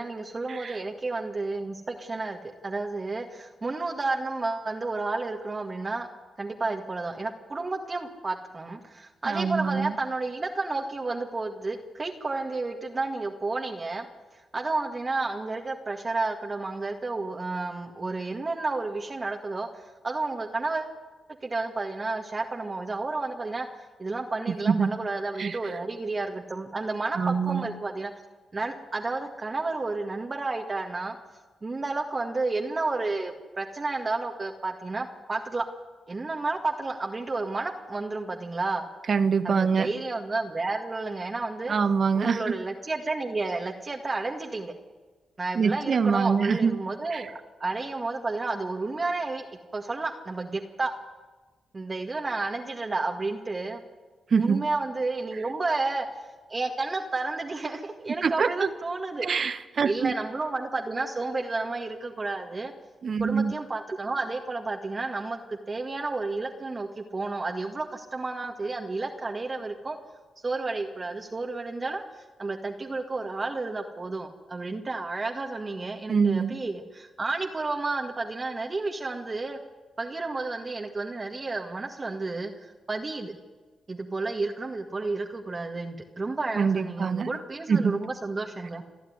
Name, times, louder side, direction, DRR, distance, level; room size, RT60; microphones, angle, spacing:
voice 1, 0.0-6.1 6.4-14.1 14.5-19.7 20.0-20.9 21.4-23.7 24.0-28.1 28.5-31.2 31.6-35.7 36.1-38.8 39.4-41.8 42.1-44.7 45.4-49.5 49.7-50.9 51.7-53.8 54.4-56.1 56.5-59.3 59.9-62.7 63.2-70.0 70.4-72.0 72.4-79.6 80.0-83.3 83.9-88.8, right 3 dB, 40° right, 2 dB, 1.9 m, -31 dB
voice 2, 9.2-9.9 24.5-25.0 25.4-25.6 27.1-27.6 39.1-39.9 41.7-42.6 45.5-46.8 47.1-47.3 54.3-54.6 58.2-58.7 59.2-60.1 63.0-63.5 76.1-76.6 86.5-87.3 87.7-88.0, right 5 dB, 60° right, 13 dB, 1.1 m, -24 dB
28.5 x 10.5 x 9.5 m, 1.3 s
supercardioid pair, 45°, 0 cm